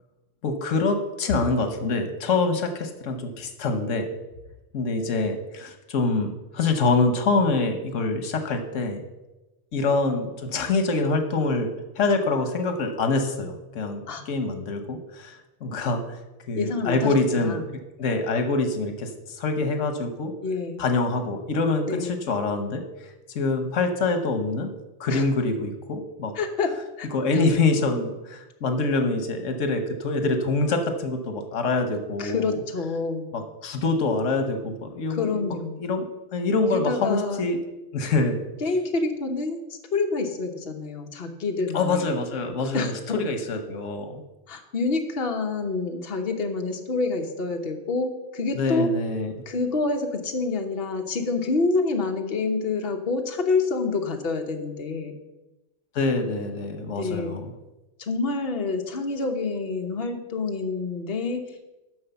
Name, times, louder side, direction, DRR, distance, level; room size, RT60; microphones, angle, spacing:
voice 1, 0.4-4.1 4.7-9.0 9.7-11.7 12.0-16.2 16.5-17.6 18.0-19.1 19.4-20.3 20.8-24.7 25.0-26.3 27.1-32.6 33.3-35.4 35.8-37.6 37.9-38.4 41.7-44.2 48.5-49.3 55.9-57.4, left 3 dB, 85° left, 7 dB, 1.3 m, -25 dB
voice 2, 16.6-17.7 20.4-20.8 21.9-22.2 25.1-25.2 26.3-27.1 32.2-33.3 35.1-35.8 36.7-37.5 38.6-42.1 42.7-43.2 44.5-48.9 49.5-55.1 57.0-57.4 58.0-61.4, left 3 dB, 55° left, 3 dB, 1.3 m, -27 dB
9.5 x 6.2 x 6.9 m, 1.1 s
omnidirectional pair, 1.3 m